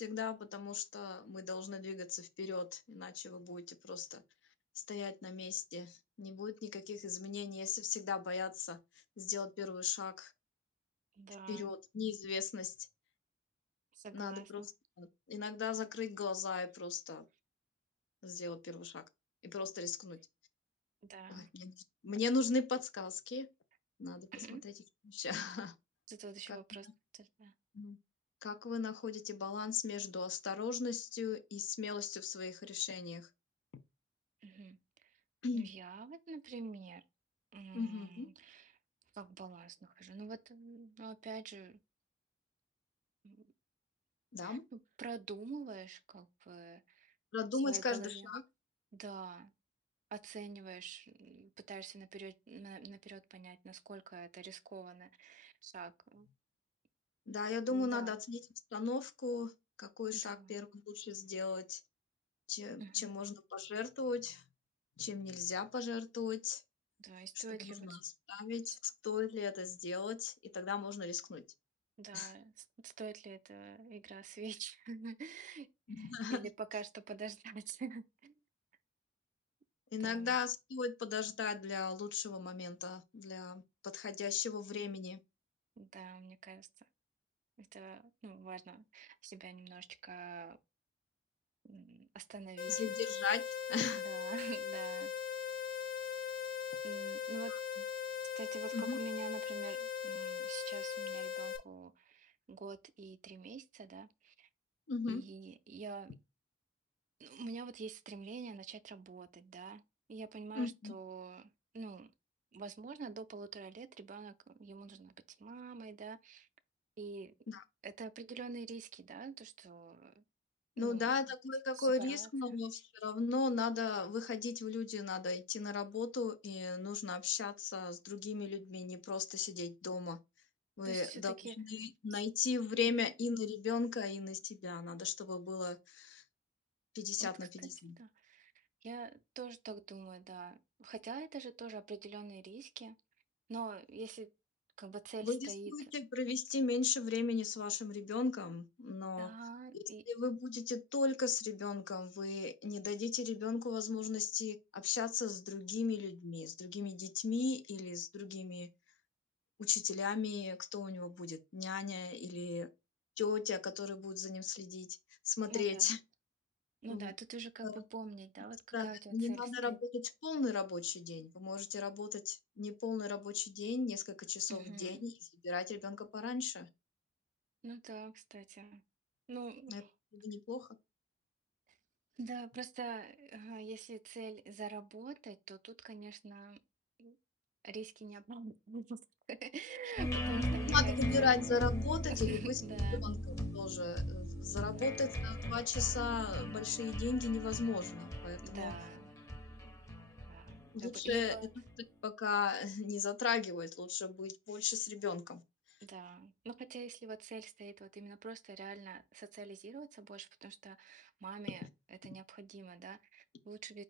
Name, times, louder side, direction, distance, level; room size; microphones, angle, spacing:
voice 1, 0.0-4.2 4.9-8.8 9.2-10.3 11.5-12.7 14.1-14.6 15.0-17.2 18.2-19.0 19.4-20.2 21.3-21.7 22.0-23.5 24.0-24.7 25.1-25.7 26.5-26.6 27.7-28.0 28.4-33.3 35.4-35.7 37.7-38.3 44.3-44.6 47.3-48.4 57.3-58.4 58.7-59.5 59.8-61.8 62.5-64.4 65.0-66.6 67.6-68.0 68.3-68.7 69.0-71.4 72.1-72.3 75.9-76.4 79.9-85.2 92.7-93.4 93.7-94.0 98.7-99.0 104.9-105.2 110.6-110.9 117.5-117.6 120.8-130.2 130.8-136.2 137.0-137.9 145.2-149.3 150.1-158.7 159.6-162.7 163.2-164.9 165.3-166.0 166.9-167.1 167.6-167.8 168.7-175.1 175.4-176.7 179.7-179.8 180.1-180.7 190.7-192.5 193.0-198.7 200.7-201.3 202.0-205.4, left 5 dB, 90° left, 0.5 m, -37 dB
voice 2, 11.2-11.8 13.9-14.7 21.1-21.5 24.3-24.6 26.1-26.9 27.1-27.5 34.4-34.8 35.5-37.0 37.5-38.8 39.1-41.8 43.2-43.4 44.4-47.1 47.5-48.3 48.9-49.5 50.1-56.3 57.7-58.2 60.1-60.6 62.8-63.2 67.0-68.0 72.0-75.7 76.0-78.3 80.0-80.4 84.3-84.4 85.8-86.7 87.6-90.6 91.7-92.9 94.0-95.1 96.8-97.5 98.4-104.5 105.1-106.2 107.2-109.8 110.1-112.1 112.5-115.1 115.4-116.5 117.0-117.3 117.8-120.2 120.8-121.1 121.7-122.6 130.8-131.6 133.0-133.1 137.2-137.3 137.6-137.7 138.0-138.5 138.8-142.9 143.5-144.3 144.8-145.9 149.0-150.0 165.5-166.0 166.8-169.8 174.5-175.0 177.6-178.8 179.3-179.9 182.2-186.6 187.0-187.2 187.6-189.0 189.3-191.3 192.1-193.0 194.6-195.1 198.4-199.1 199.6-199.7 200.3-201.5 205.8-213.8, right 5 dB, 45° right, 0.3 m, -47 dB
sound 1, 92.6-101.6, left 8 dB, 50° left, 0.9 m, -40 dB
sound 2, 190.0-201.8, equal, 15° left, 0.6 m, -39 dB
4.8 x 2.5 x 3.8 m
head